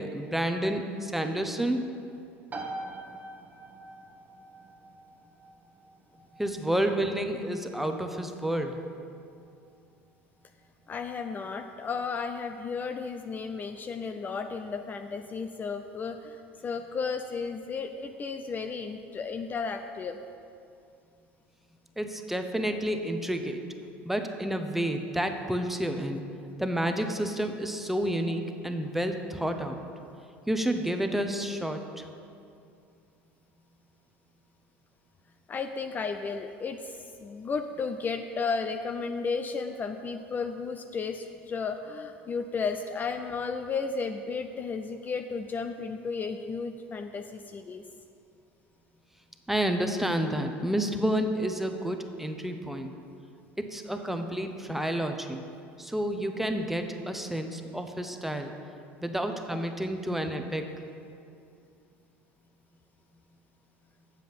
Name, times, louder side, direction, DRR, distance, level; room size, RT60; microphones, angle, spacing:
voice 1, 0.0-1.8 6.4-8.8 22.0-23.6 24.0-26.2 26.6-29.8 30.5-32.0 49.5-52.9 53.6-55.4 55.8-58.5 59.0-60.7, right 1 dB, 5° right, 5 dB, 0.8 m, -30 dB
sound 1, 2.5-17.0, right 2 dB, 30° right, 1.3 m, -48 dB
voice 2, 10.9-20.2 35.5-47.8, left 5 dB, 30° left, 6 dB, 0.5 m, -33 dB
7.5 x 7.3 x 5.7 m, 2.5 s
hypercardioid pair, 85°, 6 cm